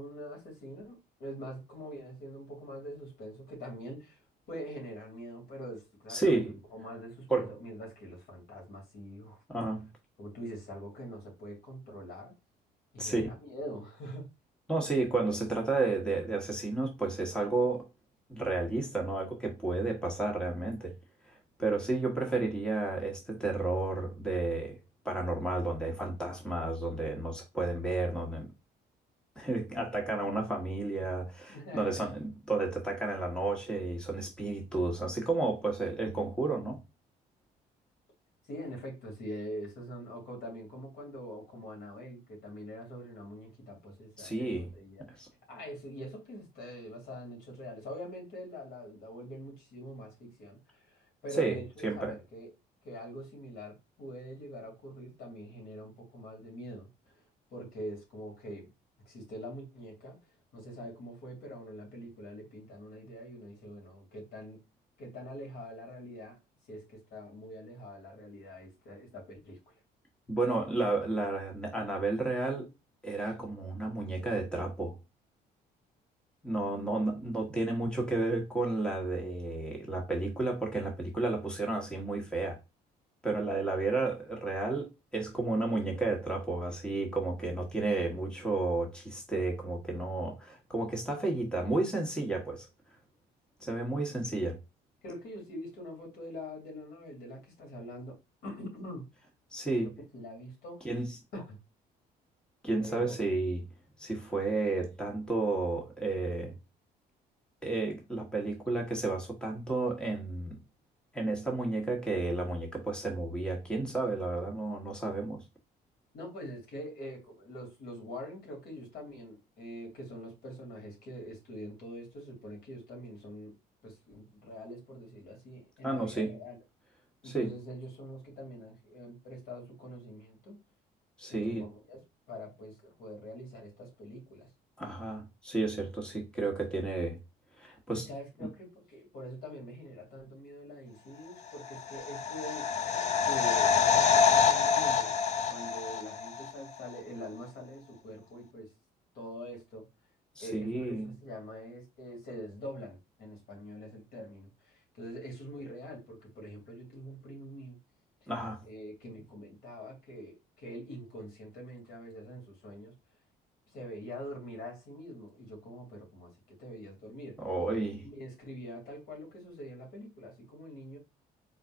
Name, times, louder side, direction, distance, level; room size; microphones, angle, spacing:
voice 1, 0.0-4.2 4.5-9.4 10.2-12.3 12.9-14.3 31.5-32.1 38.5-45.2 45.5-52.5 52.8-57.2 57.5-58.7 59.0-64.6 65.0-66.4 66.7-69.7 94.1-94.3 95.0-99.0 99.8-100.9 101.3-101.6 102.8-103.1 116.1-123.6 123.8-126.6 127.2-130.6 131.3-132.0 132.3-134.5 137.9-148.7 149.1-149.9 150.4-157.8 158.2-158.3 158.7-162.9 163.7-167.4 168.0-171.0, equal, 70° left, 2.9 m, -44 dB
voice 2, 6.1-6.6 7.3-7.5 9.5-9.9 13.0-13.3 14.7-17.9 18.3-20.9 21.2-21.3 21.6-24.8 25.0-28.5 29.4-36.8 44.2-44.7 45.0-45.3 51.4-52.1 70.3-72.7 73.0-75.0 76.4-82.6 83.2-92.7 93.6-94.6 99.5-99.9 100.8-101.1 102.6-103.6 104.0-106.6 107.6-110.6 111.1-115.4 125.8-126.3 127.2-127.5 131.2-131.6 134.8-137.2 137.6-138.1 150.3-151.1 158.3-158.6 167.4-168.0, right 3 dB, 5° left, 1.3 m, -32 dB
sound 1, 141.6-146.5 146.8-146.9, left 6 dB, 45° left, 0.6 m, -26 dB
4.1 x 4.0 x 2.5 m
cardioid pair, 110°, 17 cm